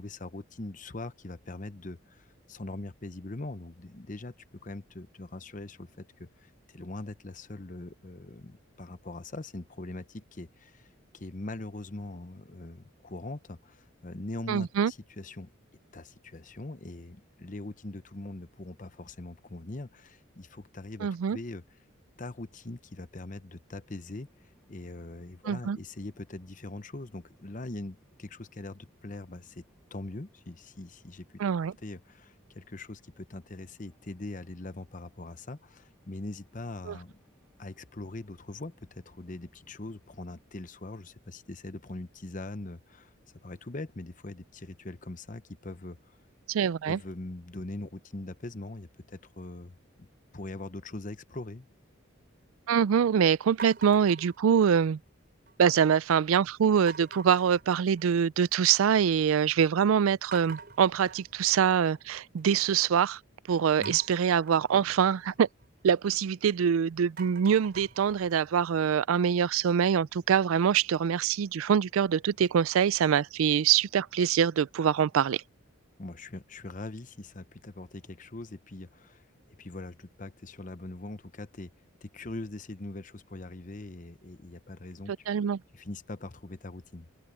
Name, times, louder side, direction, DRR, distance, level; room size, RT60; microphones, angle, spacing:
voice 1, 0.0-4.3 4.6-15.5 15.9-21.6 22.2-24.3 24.7-29.6 29.9-31.3 31.6-37.1 37.6-43.1 43.4-46.2 46.9-50.1 50.3-51.7 63.8-64.0 76.0-81.7 82.0-85.3 85.7-87.1, left 2 dB, 35° left, 0.9 m, -42 dB
voice 2, 14.5-14.9 21.0-21.4 25.5-25.8 31.4-31.7 36.9-37.0 46.5-47.0 52.7-55.0 55.6-63.2 63.5-65.5 65.8-75.4 85.3-85.6, right 8 dB, 75° right, 0.4 m, -24 dB
sound 1, 23.9-40.4, equal, 5° left, 7.4 m, -67 dB
sound 2, 53.6-55.1 55.5-56.0 56.9-58.4 58.7-59.3 59.7-59.8 60.3-62.4 63.8-66.6 67.0-69.9, right 5 dB, 45° right, 5.2 m, -47 dB
open air
head